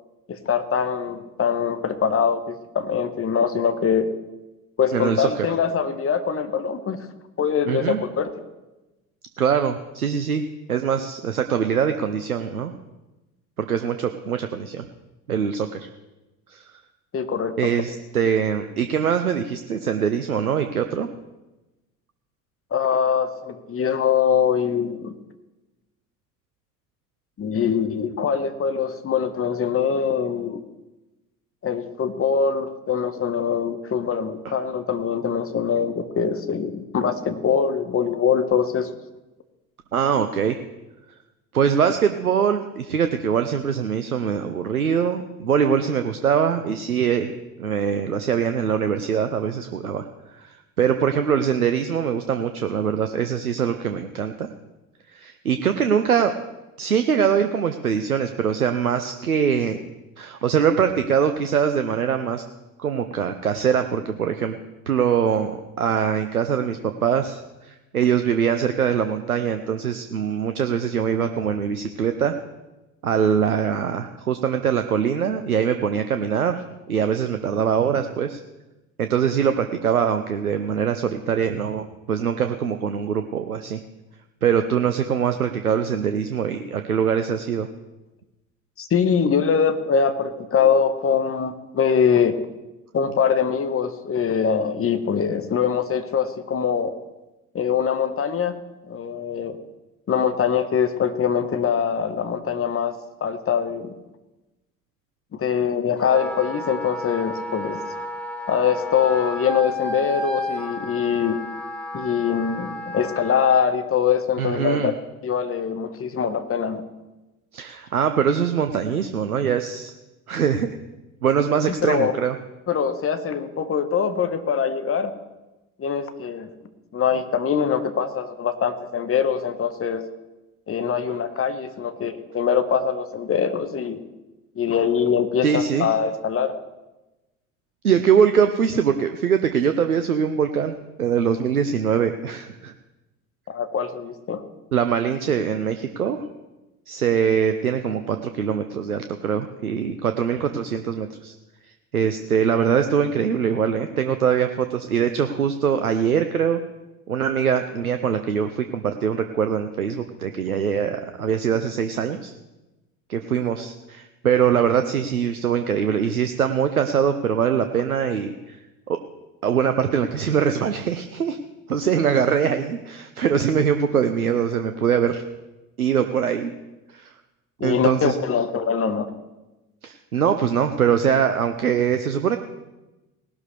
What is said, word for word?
estar tan, tan preparado físicamente, ¿no? Sino que, pues, En con el tal soccer. tengas habilidad con el balón, pues, puedes Ujú. desenvolverte. Claro, sí, sí, sí. Es más, exacto, habilidad y condición, ¿no? Porque es mucho, mucha condición, el soccer. Sí, correcto. Este, ¿y qué más me dijiste? Senderismo, ¿no? ¿Y qué otro? Ah, senderismo y, y cuáles fue los, bueno, te mencioné el, el fútbol, te mencioné el fútbol americano, también te mencioné lo que es el básquetbol, el voleibol, todos esos. Ah, ok. Pues básquetbol, y fíjate que igual siempre se me hizo medio aburrido. Voleibol sí me gustaba y sí eh, me lo hacía bien en la universidad, a veces jugaba. Pero por ejemplo el senderismo me gusta mucho, la verdad, ese sí es algo que me encanta. Y creo que nunca, sí he llegado a ir como expediciones, pero o sea, más que, o sea, lo he practicado quizás de manera más como ca- casera, porque por ejemplo, ah, en casa de mis papás, ellos vivían cerca de la montaña, entonces muchas veces yo me iba como en mi bicicleta a la, justamente a la colina y ahí me ponía a caminar y a veces me tardaba horas, pues. Entonces sí lo practicaba, aunque de manera solitaria y no, pues nunca fue como con un grupo o así. Pero tú no sé cómo has practicado el senderismo y a qué lugares has ido. Sí, yo lo he, he practicado con eh, un par de amigos eh, y pues lo hemos hecho así como eh, una montaña, eh, una montaña que es prácticamente la, la montaña más alta de, de, de acá del país, entonces pues ah, es todo lleno de senderos y, y, y, mm, escalar y todo eso, entonces la verdad Ujú. sí vale muchísimo la pena, ¿no? Ah, pero eso es montañismo, ¿no? Ya es... Bueno, es más Sí, extremo, pero, creo. pero se hace un poco de todo porque para llegar tienes que, no hay camino, sino que pasas bastantes senderos, entonces eh, no hay una calle, sino que primero pasas los senderos y, y de ahí Sí, empiezas a sí. escalar. ¿Y a qué volcán fuiste? Porque fíjate que yo también subí un volcán en el dos mil diecinueve. ¿A cuál subiste? La Malinche en México se tiene como cuatro kilómetros de alto, creo, y cuatro mil cuatrocientos metros. Este, la verdad estuvo increíble igual, ¿eh? Tengo todavía fotos. Y de hecho, justo ayer, creo, una amiga mía con la que yo fui compartió un recuerdo en Facebook de que ya, ya había sido hace seis años que fuimos. Pero la verdad sí, sí, estuvo increíble. Y sí está muy cansado, pero vale la pena. Y oh, hubo una parte en la que sí me resbalé. No sé, me agarré ahí, pero sí me dio un poco de miedo. O sea, me pude haber ido por ahí. Y no, qué Entonces, bueno, qué bueno, ¿no? no, pues no, pero o sea, aunque se supone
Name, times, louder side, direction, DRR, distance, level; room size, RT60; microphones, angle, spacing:
voice 1, 0.3-4.1 4.8-7.0 7.4-8.3 17.1-17.7 22.7-25.1 27.4-30.6 31.6-38.9 88.8-92.4 92.9-96.9 97.5-98.6 98.9-99.6 100.1-104.0 105.3-107.8 108.5-111.4 111.9-114.9 115.2-116.8 121.8-122.1 122.7-125.1 125.8-126.5 126.9-130.0 130.7-134.0 134.5-136.5 143.5-144.4 177.6-179.1, left 7 dB, 30° left, 9 dB, 1.5 m, -23 dB
voice 2, 4.9-5.3 7.7-8.0 9.4-12.7 13.6-14.9 15.3-15.9 16.5-16.6 17.6-21.1 39.9-40.6 41.5-47.3 47.6-50.0 50.3-54.5 55.1-56.4 56.8-59.8 60.2-62.4 62.8-64.6 64.9-72.3 73.0-76.6 76.9-78.4 79.0-83.8 84.4-87.7 114.4-114.9 117.5-119.9 120.3-120.7 121.2-122.4 135.4-135.9 137.8-142.7 144.7-146.2 146.9-151.3 151.9-156.6 157.1-162.3 163.1-168.6 168.9-169.0 169.4-171.4 171.7-175.2 175.8-176.5 176.9-177.1 177.6-178.1 179.8-182.4, right 7 dB, 90° right, 8 dB, 0.7 m, -22 dB
Wind instrument woodwind instrument, 106.0-113.7, left 1 dB, 5° left, 5.3 m, -32 dB
19.0 x 12.0 x 3.4 m, 1.0 s
figure-of-eight pair, 60°, 43 cm